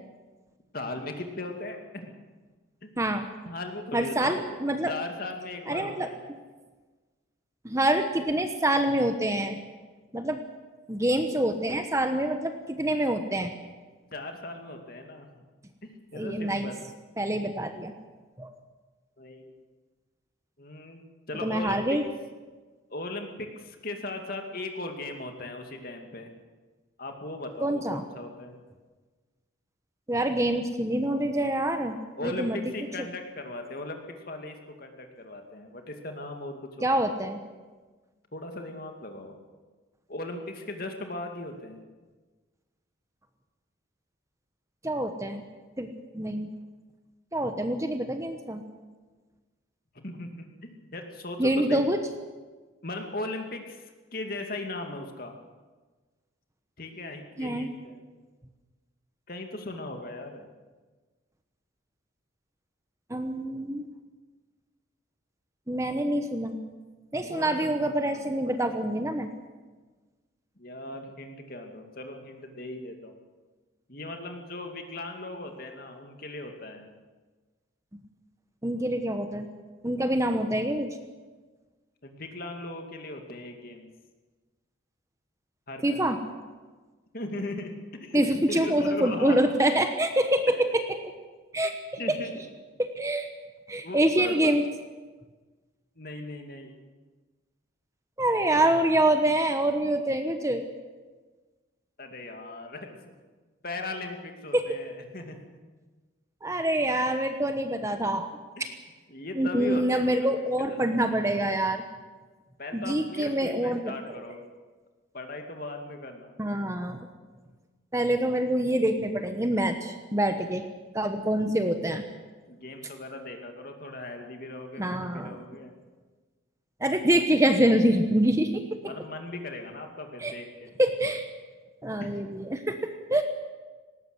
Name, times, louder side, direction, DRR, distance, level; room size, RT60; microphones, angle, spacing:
voice 1, 0.7-2.2 2.8-2.9 3.5-4.4 4.9-6.2 14.1-15.3 15.8-16.8 19.2-19.5 20.6-21.0 21.3-21.7 22.9-26.3 27.0-28.6 32.2-36.9 38.3-39.4 40.1-41.9 49.9-51.8 52.8-53.8 54.1-55.3 56.8-58.0 59.3-60.5 67.3-68.3 68.6-68.7 70.6-73.2 73.9-76.9 82.0-83.9 85.7-86.1 87.1-88.2 88.5-89.4 91.6-91.7 92.0-92.3 93.8-94.5 96.0-96.7 102.0-103.1 103.6-105.4 108.6-108.7 109.1-110.3 110.7-111.1 112.6-114.5 115.1-116.3 122.5-125.8 128.9-130.7 132.0-132.2, left 2 dB, 45° left, 4 dB, 2.4 m, -38 dB
voice 2, 3.9-4.9 5.7-6.1 7.6-9.6 10.1-10.4 10.9-13.5 16.1-16.7 17.2-17.9 18.4-18.5 21.4-22.0 27.6-28.0 30.1-32.0 32.2-32.6 36.8-37.4 44.8-45.4 45.8-46.5 47.3-48.6 51.4-52.0 57.4-57.7 63.1-63.8 65.7-66.6 67.1-69.3 78.6-79.5 79.8-80.9 85.8-86.2 88.1-91.1 91.5-91.8 92.8-93.3 93.7-94.6 98.2-100.7 104.5-104.6 106.4-108.3 108.6-108.7 109.3-111.8 112.7-114.2 116.4-117.0 117.9-120.6 120.9-122.0 124.8-125.4 126.8-128.8 130.2-130.3 130.8-131.3 131.8-133.2, right 1 dB, 15° right, 7 dB, 1.2 m, -26 dB
19.0 x 18.0 x 8.1 m, 1.3 s
head